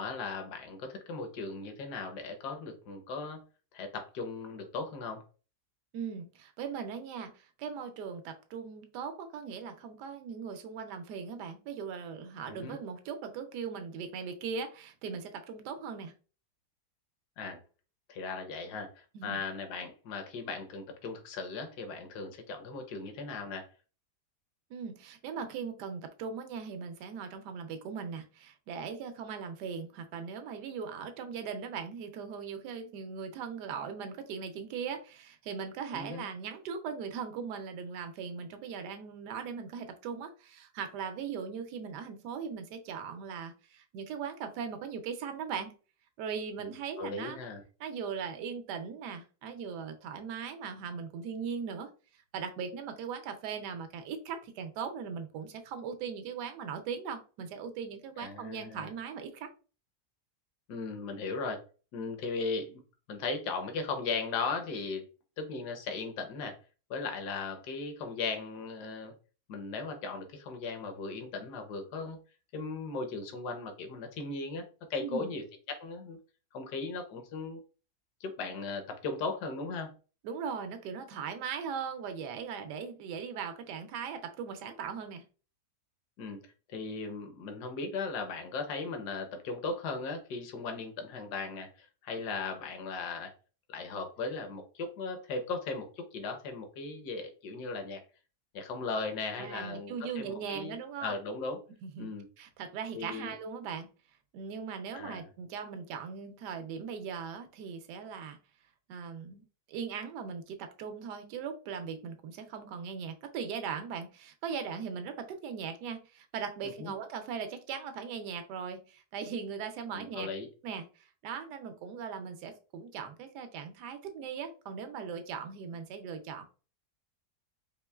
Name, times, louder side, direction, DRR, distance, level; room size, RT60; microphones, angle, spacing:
voice 1, 0.0-3.4 3.7-5.2 12.5-12.8 17.4-17.6 18.1-23.7 35.9-36.3 46.6-47.6 58.2-58.9 60.7-61.6 61.9-62.8 63.1-65.0 65.4-66.6 66.9-69.1 69.5-72.2 72.5-74.6 74.9-76.2 76.5-77.6 78.2-79.9 86.2-86.4 86.7-93.3 93.7-98.0 98.5-101.6 102.0-102.2 102.9-103.3 104.9-105.3 116.8-116.9 119.9-120.5, left 4 dB, 80° left, 6 dB, 1.3 m, -37 dB
voice 2, 5.9-16.1 19.1-19.4 24.7-45.7 46.2-47.4 47.8-51.9 52.3-59.5 75.0-75.4 80.2-85.2 99.4-101.1 101.8-102.1 102.4-103.9 104.3-108.4 108.9-109.4 109.7-120.3 120.6-126.4, right 6 dB, 85° right, 7 dB, 1.2 m, -39 dB
4.4 x 2.9 x 2.2 m, 0.36 s
omnidirectional pair, 1.7 m